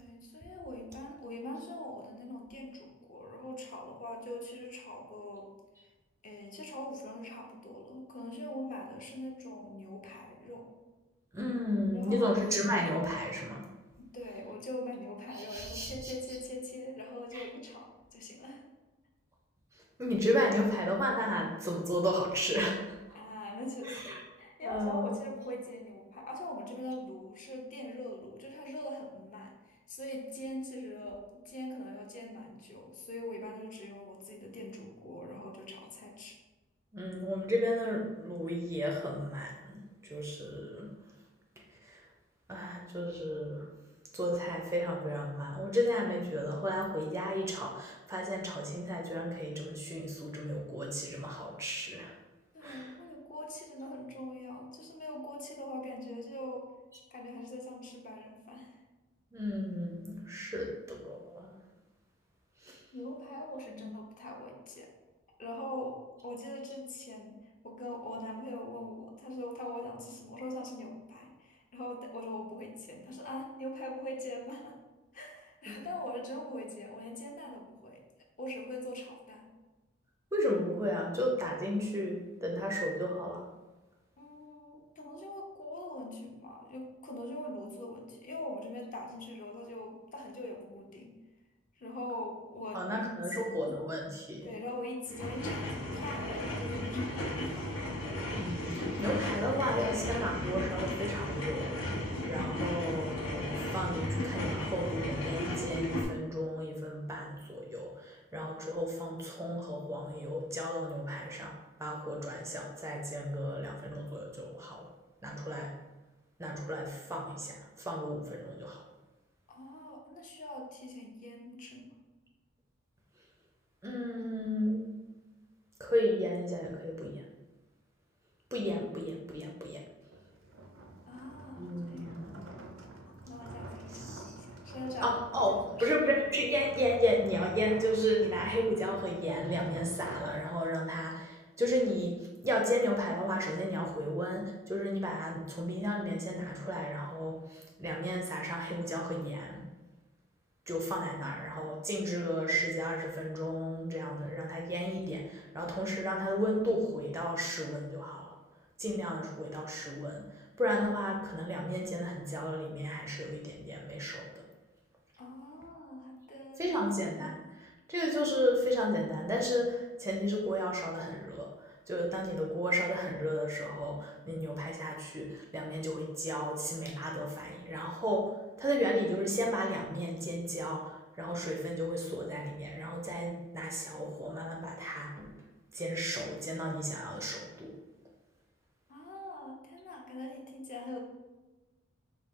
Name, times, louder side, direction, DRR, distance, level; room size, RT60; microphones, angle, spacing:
voice 1, 0.0-5.5 6.2-10.7 11.9-12.3 14.0-18.6 23.1-24.0 24.4-36.4 52.5-56.6 57.1-58.8 62.9-64.9 65.4-66.0 66.2-67.4 67.6-74.8 75.1-78.0 78.4-79.5 84.2-91.1 91.8-93.7 94.4-97.6 119.5-121.9 128.6-128.7 131.1-132.1 133.0-135.1 135.4-135.9 151.2-151.3 165.2-166.6 167.2-167.3 188.9-191.0, left 1 dB, 40° left, 0 dB, 0.6 m, -42 dB
voice 2, 11.3-13.7 15.3-16.1 17.3-17.5 19.7-23.0 23.8-24.2 24.6-25.1 36.9-40.9 41.7-42.1 42.5-43.7 44.1-52.1 52.6-53.0 59.3-61.5 62.6-62.8 63.7-63.9 80.3-83.5 92.7-94.5 98.3-102.0 102.2-111.5 111.8-114.9 115.2-115.7 116.4-118.8 123.8-124.9 125.8-127.2 128.5-129.8 131.6-132.5 133.9-134.4 135.0-149.6 150.7-158.3 158.8-164.4 166.6-185.3 185.7-187.7, equal, 15° right, 0 dB, 0.4 m, -34 dB
sound 1, 95.1-106.0, left 1 dB, 80° left, 0.8 m, -35 dB
sound 2, 130.0-141.0, right 2 dB, 80° right, 0.5 m, -47 dB
4.2 x 2.3 x 3.5 m, 1.1 s
head